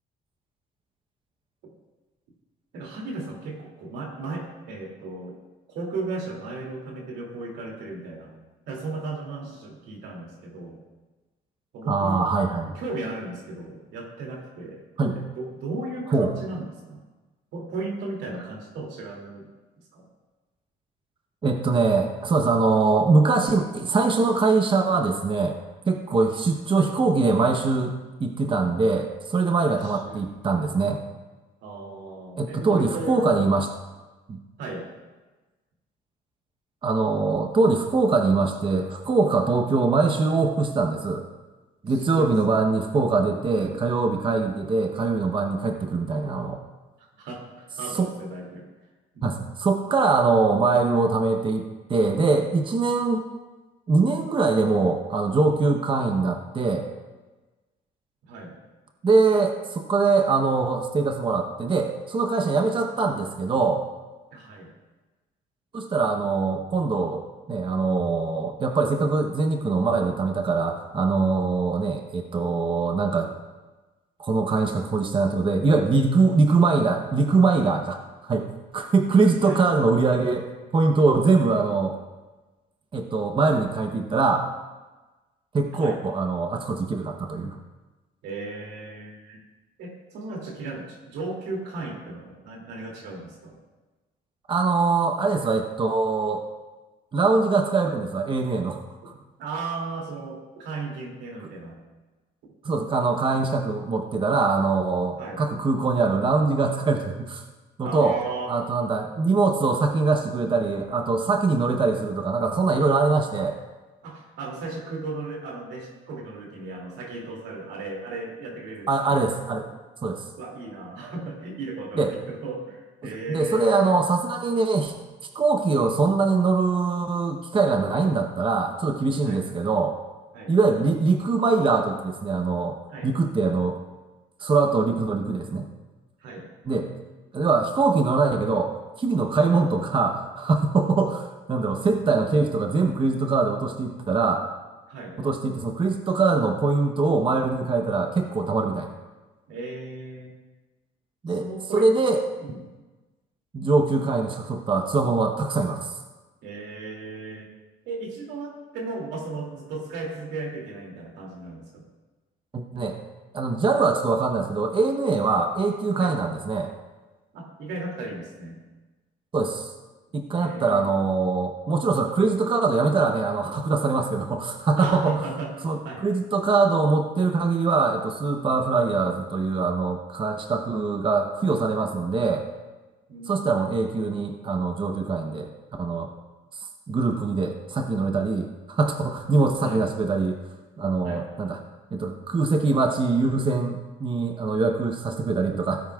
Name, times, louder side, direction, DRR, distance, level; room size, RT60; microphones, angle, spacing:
voice 1, 2.7-5.4 5.7-8.3 8.7-10.8 11.7-12.3 12.7-14.8 15.2-17.0 17.5-19.5 19.9-20.1 29.8-30.2 31.6-33.4 34.6-34.9 41.9-42.6 47.0-48.6 49.1-49.4 58.3-58.6 64.3-64.7 79.0-79.8 85.7-86.0 88.2-89.4 89.8-93.5 99.0-101.8 105.2-105.4 107.8-108.6 114.0-119.2 120.4-123.9 129.2-129.4 130.3-130.6 132.9-133.1 136.2-136.5 144.9-145.2 149.5-150.3 151.3-152.0 152.4-152.6 156.4-157.5 157.9-161.9 166.0-166.2 167.3-168.6 170.4-171.0 174.8-175.5 175.8-176.2 183.1-183.7 189.6-189.8 191.0-191.2, right 2 dB, 85° right, 0 dB, 2.6 m, -35 dB
voice 2, 11.9-12.7 15.0-15.2 16.1-16.3 21.4-25.5 25.9-27.9 28.2-31.0 32.4-33.7 34.3-34.4 36.8-41.2 41.8-46.6 47.9-48.1 49.2-51.6 51.9-53.2 53.9-56.9 59.0-63.8 65.7-73.3 74.2-78.5 78.7-82.0 82.9-84.5 85.5-87.6 94.5-96.4 97.1-98.8 102.6-107.4 107.8-108.2 108.5-113.6 118.9-119.7 120.0-120.2 122.0-122.1 123.0-124.9 125.3-129.9 130.5-132.8 133.0-133.8 134.4-135.6 136.7-136.9 137.3-138.7 139.0-144.5 145.2-148.9 151.2-152.2 153.5-155.9 162.5-163.0 163.3-166.7 169.3-169.7 170.1-175.2 175.6-182.4 183.3-185.5 185.8-186.1 186.9-190.4 190.8-191.6 191.9-195.8, right 4 dB, 30° right, 4 dB, 0.9 m, -23 dB
16.5 x 9.4 x 2.4 m, 1.2 s
cardioid pair, 110°, 17 cm